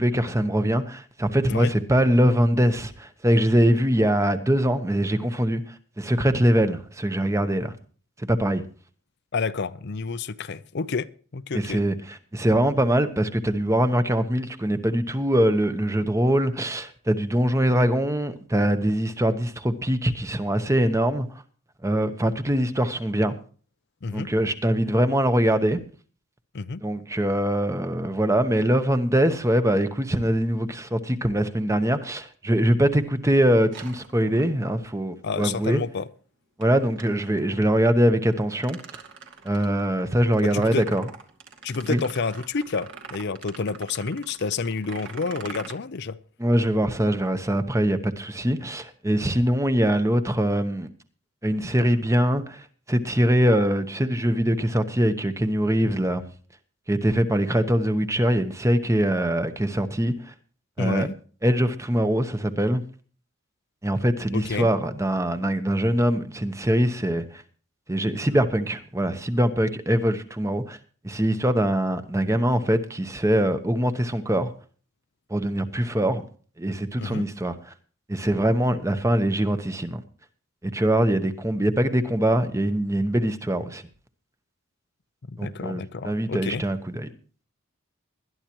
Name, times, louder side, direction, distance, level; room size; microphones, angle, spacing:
voice 1, 0.0-5.6 6.0-7.7 8.2-8.6 11.5-21.3 21.8-23.3 24.1-25.8 26.8-35.8 36.6-39.0 39.4-41.0 41.9-42.0 46.4-50.9 51.4-56.3 56.9-60.3 60.8-61.1 61.4-62.8 63.8-67.4 67.9-70.8 71.0-74.5 75.3-76.2 76.6-77.5 78.1-80.0 80.6-83.8 85.4-87.1, right 1 dB, 15° right, 1.0 m, -23 dB
voice 2, 9.3-11.8 24.0-24.3 26.5-26.8 35.2-36.1 40.4-40.9 41.6-46.2 60.8-61.2 64.3-64.7 77.0-77.3 85.3-86.6, left 4 dB, 55° left, 0.6 m, -29 dB
sound 1, 33.7-34.8 36.6-37.4 38.2-45.7, right 5 dB, 60° right, 2.1 m, -44 dB
20.5 x 11.5 x 3.0 m
head